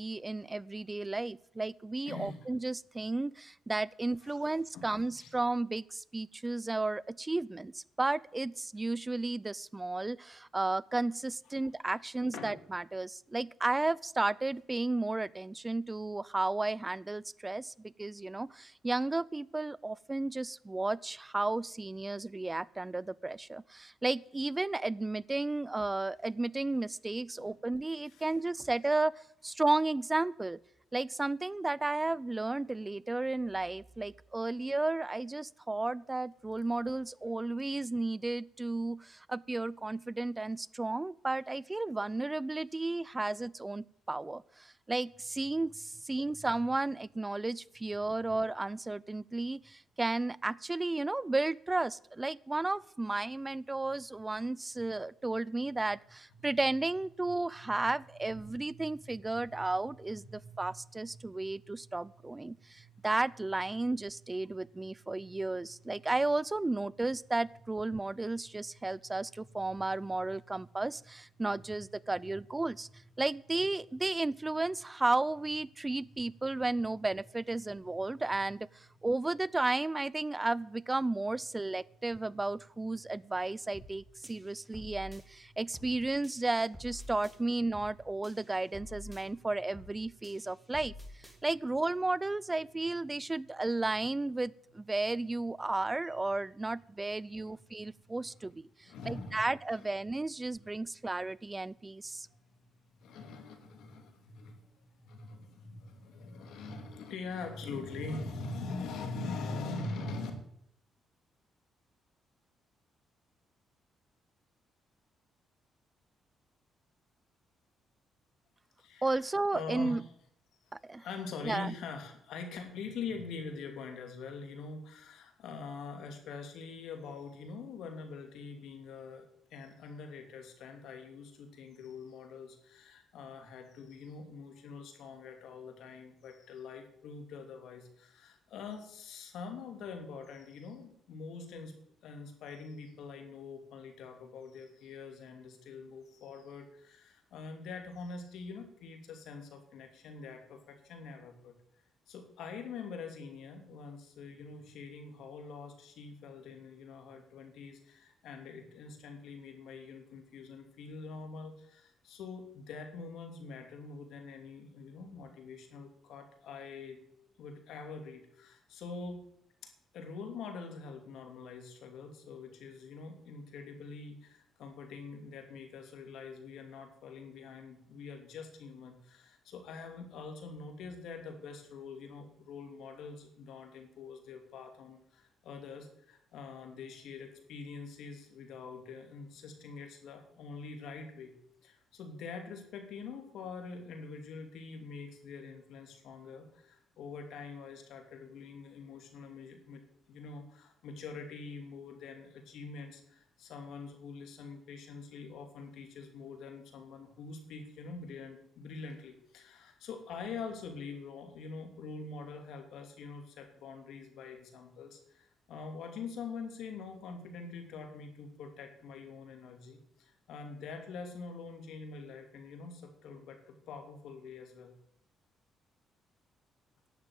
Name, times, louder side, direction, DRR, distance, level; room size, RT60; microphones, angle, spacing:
voice 1, 0.0-29.1 29.4-30.6 30.9-72.9 73.2-90.9 91.4-102.3 119.0-120.0 120.8-121.1 121.4-121.7, right 2 dB, 20° right, 22 dB, 0.4 m, -33 dB
voice 2, 2.1-2.4 4.2-4.4 4.7-4.9 5.2-5.3 12.3-12.6 27.4-27.5 28.1-28.3 58.7-58.9 59.2-59.6 60.3-60.7 61.1-61.2 61.6-61.7 62.5-63.1 68.2-68.3 96.1-96.2 97.4-97.6 97.9-98.0 98.8-99.4 99.8-99.9 102.3-102.6 103.0-110.3 118.8-120.0 121.0-141.7 142.0-151.5 152.1-167.0 167.4-169.2 169.6-191.3 191.6-199.8 200.1-224.7, left 4 dB, 80° left, 5 dB, 2.8 m, -44 dB
sound 1, 83.7-84.0 84.2-85.2 85.7-86.0 86.2-87.4 87.7-88.0 88.2-89.2 89.7-90.0 90.2-91.4, left 1 dB, ahead, 3.6 m, -49 dB
11.0 x 7.2 x 9.4 m, 0.72 s
cardioid pair, 90°, 0 cm